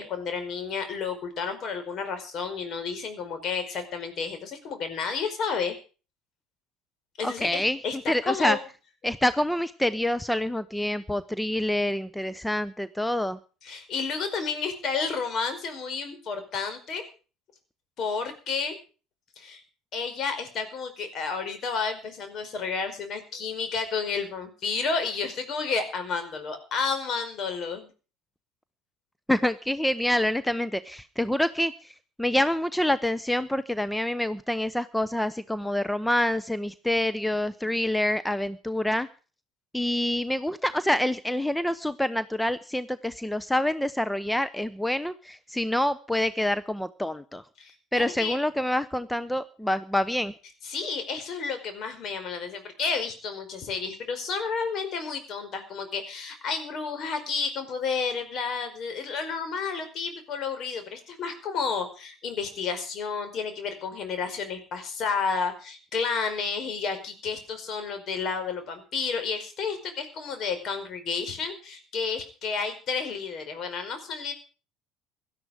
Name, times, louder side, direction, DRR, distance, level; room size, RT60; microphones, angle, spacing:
voice 1, 0.0-5.8 7.2-8.6 13.6-17.1 18.0-18.8 19.4-19.6 19.9-27.9 47.6-48.4 50.6-74.3, left 5 dB, 50° left, 8 dB, 5.0 m, -31 dB
voice 2, 7.2-7.8 8.1-8.6 9.0-13.4 29.3-31.7 32.2-39.1 39.7-47.4 47.9-50.3, left 1 dB, 5° left, 15 dB, 0.9 m, -27 dB
17.0 x 12.5 x 5.1 m, 0.37 s
hypercardioid pair, 75°, 0 cm